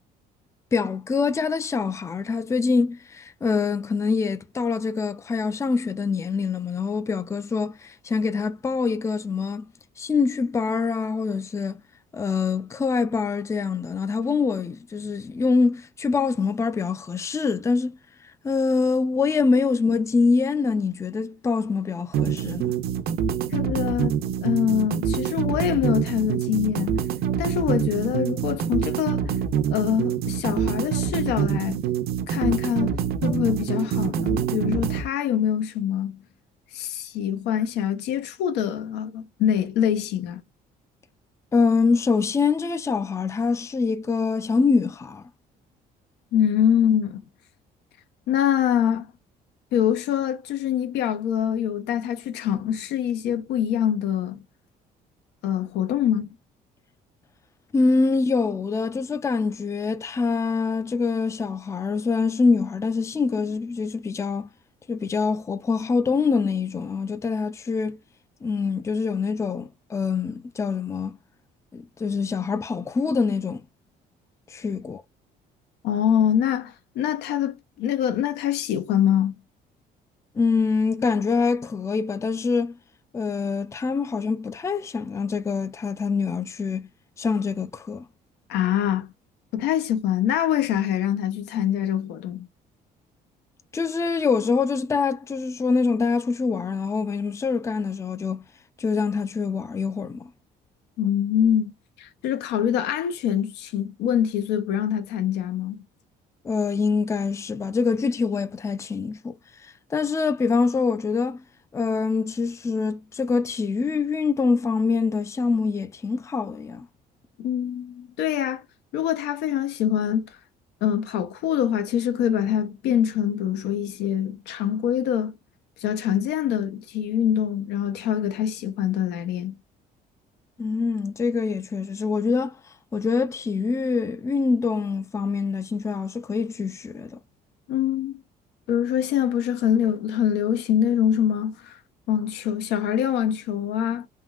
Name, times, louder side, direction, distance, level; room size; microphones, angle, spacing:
voice 1, 0.7-9.7 10.0-11.8 12.1-18.0 18.2-22.8 41.5-45.2 57.7-64.5 64.9-68.0 68.4-71.2 71.7-73.6 74.5-75.0 80.3-82.8 83.1-86.9 87.2-88.1 93.7-98.4 98.8-100.3 106.4-109.3 109.6-111.4 111.7-116.9 130.6-132.6 132.9-137.2, left 4 dB, 15° left, 0.4 m, -25 dB
sound 1, 22.1-35.1, right 8 dB, 65° right, 0.7 m, -26 dB
voice 2, 23.5-27.0 27.4-29.3 29.7-31.8 32.3-33.0 33.2-36.2 36.7-40.4 46.3-47.2 48.3-49.1 49.7-54.4 55.4-56.3 75.8-79.4 88.5-89.1 89.5-92.5 101.0-101.7 102.0-105.8 117.4-118.6 118.9-120.3 120.8-125.4 125.8-129.6 137.7-138.2 138.7-141.8 142.1-144.1, left 9 dB, 85° left, 0.7 m, -24 dB
3.6 x 2.2 x 2.4 m
cardioid pair, 110°, 17 cm